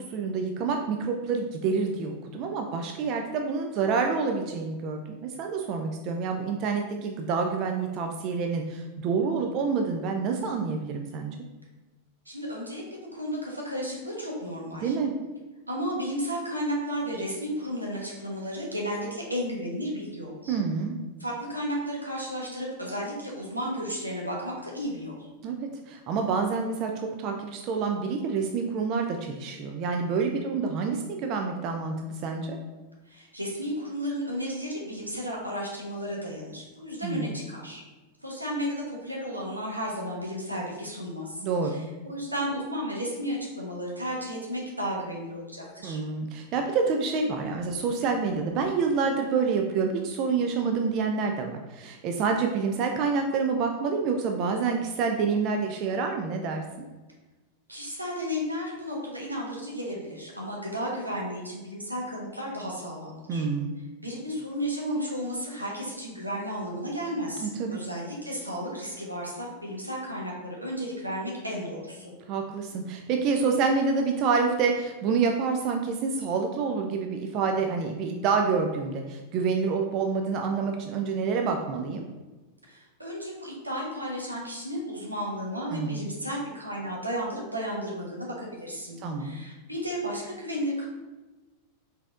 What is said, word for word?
suyunda yıkamak mikropları giderir diye okudum ama başka yerde de bunun zararlı olabileceğini gördüm. Ve sana da sormak istiyorum. Ya bu internetteki gıda güvenliği tavsiyelerinin doğru olup olmadığını ben nasıl anlayabilirim sence? Şimdi öncelikle bu konuda kafa karışıklığı çok normal. Değil mi? Ama bilimsel kaynaklar ve resmi kurumların açıklamaları genellikle en güvenilir bilgi olur. Hımm. Farklı kaynakları karşılaştırıp özellikle uzman görüşlerine bakmak da iyi bir yol. Evet ama bazen mesela çok takipçisi olan biriyle resmi kurumlar da çelişiyor. Yani böyle bir durumda hangisine güvenmek daha mantıklı sence? Resmi kurumların önerileri bilimsel ar- araştırmalara dayanır. Bu yüzden öne Hımm. çıkar. Sosyal medyada popüler olanlar her zaman bilimsel bilgi sunmaz. Doğru. Bu yüzden uzman ve resmi açıklamaları tercih etmek daha güvenilir olacaktır. Hımm. Ya, bir de tabii şey var ya, mesela sosyal medyada "Ben yıllardır böyle yapıyorum, hiç sorun yaşamadım." diyenler de var. E, sadece bilimsel kaynaklara mı bakmalıyım yoksa bazen kişisel deneyimler de işe yarar mı? Ne dersin? Kişisel deneyimler bu noktada inandırıcı gelebilir ama gıda güvenliği için bilimsel kanıtlar daha sağlamdır. Hımm. Birinin sorun yaşamamış olması herkes için güvenli anlamına E, gelmez. tabii. Özellikle sağlık riski varsa bilimsel kaynaklara öncelik vermek en doğrusu. Haklısın. Peki sosyal medyada bir tarifte "Bunu yaparsan kesin sağlıklı olur." gibi bir ifade, hani, bir iddia gördüğümde güvenilir olup olmadığını anlamak için önce nelere bakmalıyım? Önce bu iddiayı paylaşan kişinin uzmanlığına ve Hımm. bilimsel bir kaynağa dayandırıp dayandırmadığına bakabilirsin. Tamam. Bir de başka güvenilir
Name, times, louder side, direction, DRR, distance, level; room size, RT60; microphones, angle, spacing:
voice 1, 0.1-11.4 14.8-15.1 20.5-21.0 25.4-25.6 25.9-32.6 37.0-37.3 41.4-41.8 45.8-56.9 63.3-63.7 67.4-67.8 72.3-82.0 85.7-86.0 89.0-89.3, right 5 dB, 40° right, 3 dB, 0.4 m, -27 dB
voice 2, 12.2-14.9 15.7-20.6 21.2-25.3 33.1-37.8 38.2-46.0 57.7-63.5 64.0-72.1 82.7-90.8, equal, 85° right, -3 dB, 1.0 m, -33 dB
4.0 x 4.0 x 2.4 m, 1.2 s
figure-of-eight pair, 90°, 0 cm